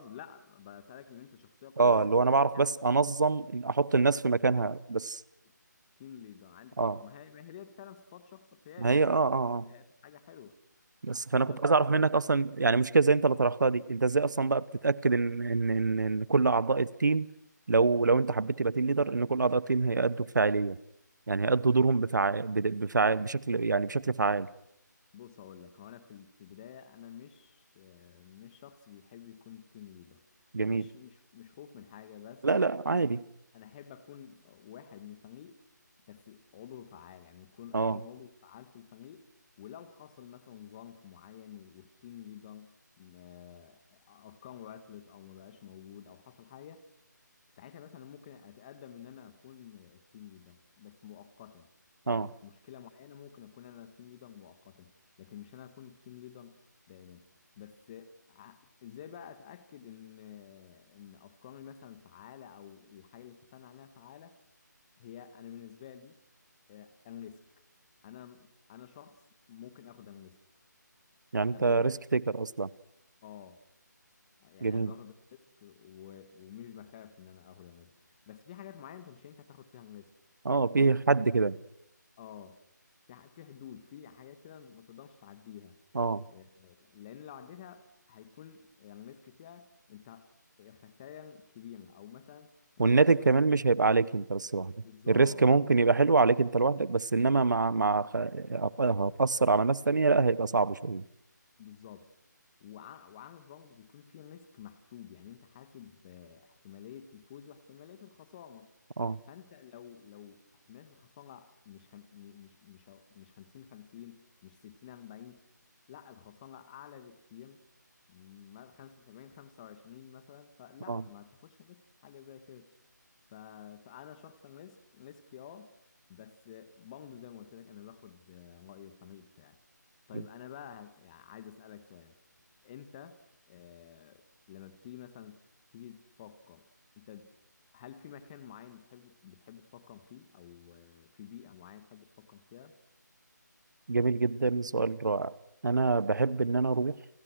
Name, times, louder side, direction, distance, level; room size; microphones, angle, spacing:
voice 1, 0.0-2.7 4.5-4.7 6.0-9.3 9.6-10.6 11.4-11.7 25.1-30.2 30.7-32.5 33.5-35.6 36.1-39.3 39.6-46.8 47.6-51.7 52.0-54.9 55.2-56.6 56.9-57.2 57.6-64.4 65.0-66.2 66.7-67.6 68.0-69.2 69.5-70.4 71.4-71.9 73.2-73.6 74.4-77.9 78.3-80.1 80.5-81.5 82.2-82.6 83.1-85.8 86.3-90.3 90.6-93.3 94.8-95.5 101.6-102.1 102.6-108.7 109.3-110.4 110.7-115.4 115.9-117.6 118.1-122.7 123.3-125.7 126.1-129.6 130.1-132.1 132.6-133.2 133.5-134.2 134.5-135.4 135.7-136.7 136.9-137.4 137.7-142.8, left 9 dB, 25° left, 1.7 m, -50 dB
voice 2, 1.8-5.0 6.8-7.0 8.8-9.7 11.0-17.3 17.7-20.8 21.3-24.5 30.5-30.8 32.4-33.2 37.7-38.0 52.1-52.3 71.3-72.7 74.6-74.9 80.4-81.5 85.9-86.2 92.8-94.7 95.1-101.0 109.0-109.2 120.9-121.0 143.9-145.3 145.6-147.0, right 4 dB, 70° right, 1.1 m, -26 dB
29.0 x 29.0 x 6.3 m
figure-of-eight pair, 160°, 10 cm